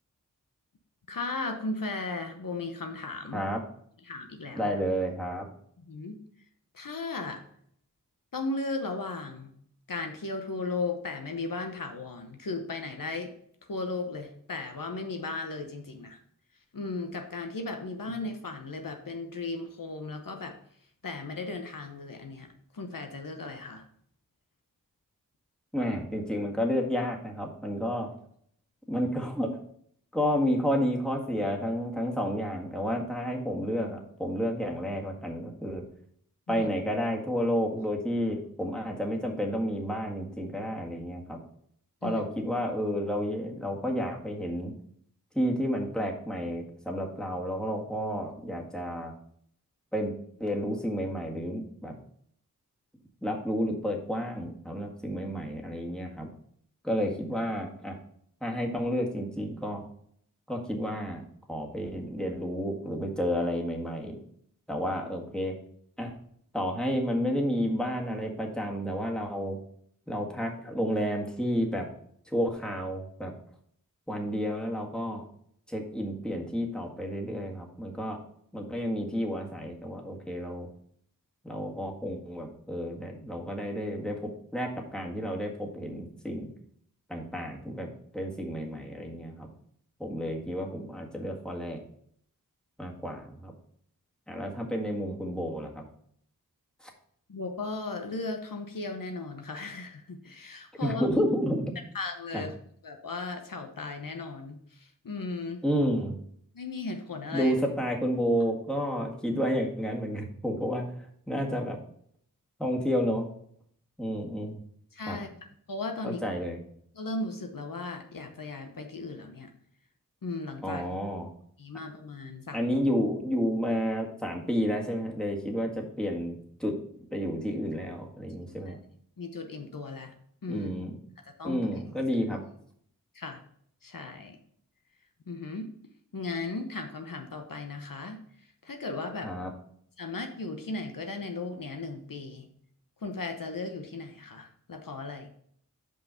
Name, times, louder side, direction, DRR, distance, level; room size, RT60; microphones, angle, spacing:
voice 1, 1.1-3.4 4.0-4.7 5.8-6.2 6.7-7.4 8.3-9.5 9.9-13.3 13.7-16.2 16.7-20.6 21.0-23.8 36.6-36.7 42.0-42.2 97.3-101.0 101.9-102.5 102.8-105.6 106.5-107.5 114.9-115.3 115.7-116.2 116.9-119.5 120.2-120.8 121.6-122.7 128.7-128.8 129.2-130.1 130.4-130.7 131.2-131.8 133.1-133.4 133.8-134.4 135.3-135.7 136.1-139.3 140.0-142.5 143.0-145.3, left 3 dB, 70° left, 5 dB, 0.9 m, -36 dB
voice 2, 4.5-5.5 25.7-28.1 28.9-29.6 30.1-35.8 36.5-41.4 42.0-44.7 45.3-49.1 49.9-52.0 53.2-56.3 56.8-58.0 58.4-59.9 60.5-61.2 61.5-64.2 64.7-65.6 66.0-66.1 66.5-69.6 70.1-71.9 72.3-73.3 74.1-75.2 75.7-78.2 78.5-80.7 81.4-86.5 87.1-89.5 90.0-91.8 92.8-93.5 94.3-95.8 96.8-96.9 100.8-101.7 102.3-102.5 105.6-106.2 107.3-110.9 111.3-111.8 112.6-113.3 114.0-114.6 115.1-115.2 116.0-116.6 120.6-121.3 122.5-126.8 127.1-128.8 130.5-131.0 131.4-132.4 139.2-139.5, equal, ahead, 0 dB, 1.7 m, -31 dB
5.4 x 5.4 x 5.7 m, 0.65 s
wide cardioid pair, 45°, 35 cm